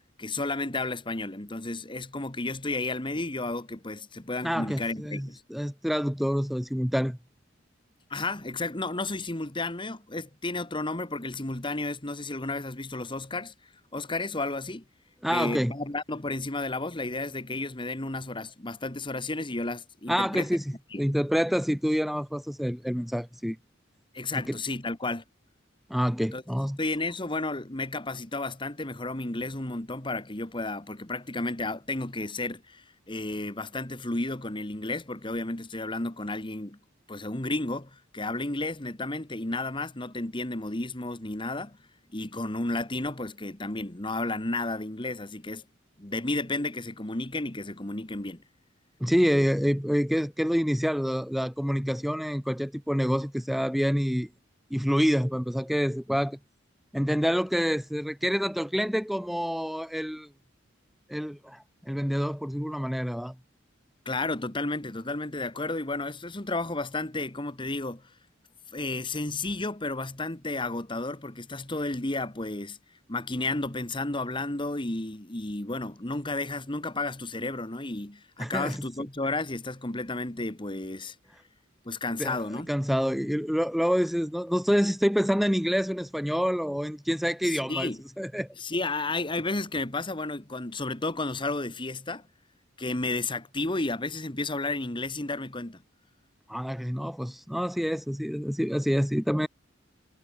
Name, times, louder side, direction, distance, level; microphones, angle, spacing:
voice 1, 0.2-5.3 8.1-13.5 13.9-14.8 15.3-20.5 20.9-21.0 24.1-25.2 26.3-26.4 26.8-36.8 37.1-41.8 42.1-45.6 46.0-48.4 64.0-68.0 68.7-72.8 73.1-81.1 81.8-82.7 87.5-88.0 88.6-92.2 92.8-95.8, left 2 dB, 25° left, 1.7 m, -32 dB
voice 2, 4.4-7.2 15.2-15.7 20.1-20.6 21.0-23.6 24.5-24.6 25.9-26.8 49.0-54.3 54.7-56.4 56.9-60.3 61.1-63.3 78.4-78.8 82.2-82.4 82.7-87.9 88.2-88.5 96.5-99.5, equal, ahead, 1.1 m, -27 dB
head